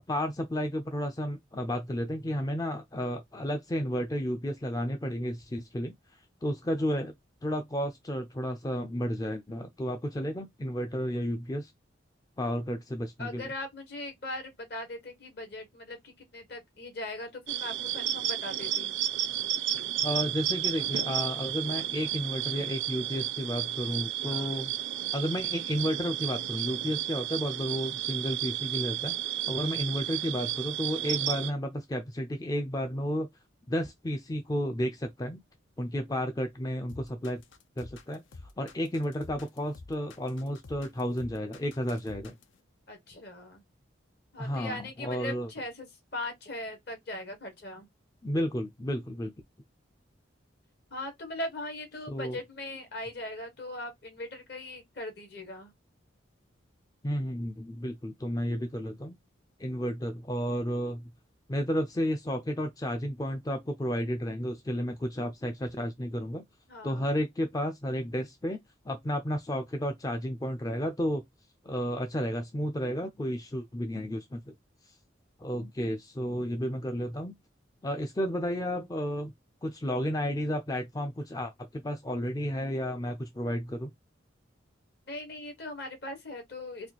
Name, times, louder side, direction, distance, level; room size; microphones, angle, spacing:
voice 1, 0.1-7.1 7.4-11.7 12.4-13.5 20.0-24.7 25.1-33.3 33.7-35.4 35.8-37.4 37.8-42.4 44.4-45.5 48.2-49.3 52.1-52.4 57.0-59.2 59.6-61.1 61.5-66.4 66.8-68.6 68.9-71.2 71.6-74.5 74.8-74.9 75.4-77.4 77.8-79.3 79.6-83.9, equal, 20° left, 0.4 m, -32 dB
voice 2, 13.2-19.0 24.2-24.5 42.9-43.6 44.3-45.9 46.1-47.9 50.9-55.7 66.7-67.1 85.1-86.9, left 1 dB, 55° left, 1.3 m, -40 dB
Insects in Joshua Tree National Park, 17.5-31.5, right 11 dB, 70° right, 0.4 m, -32 dB
sound 1, 36.9-42.6, left 3 dB, 80° left, 0.6 m, -49 dB
4.1 x 2.4 x 2.8 m
head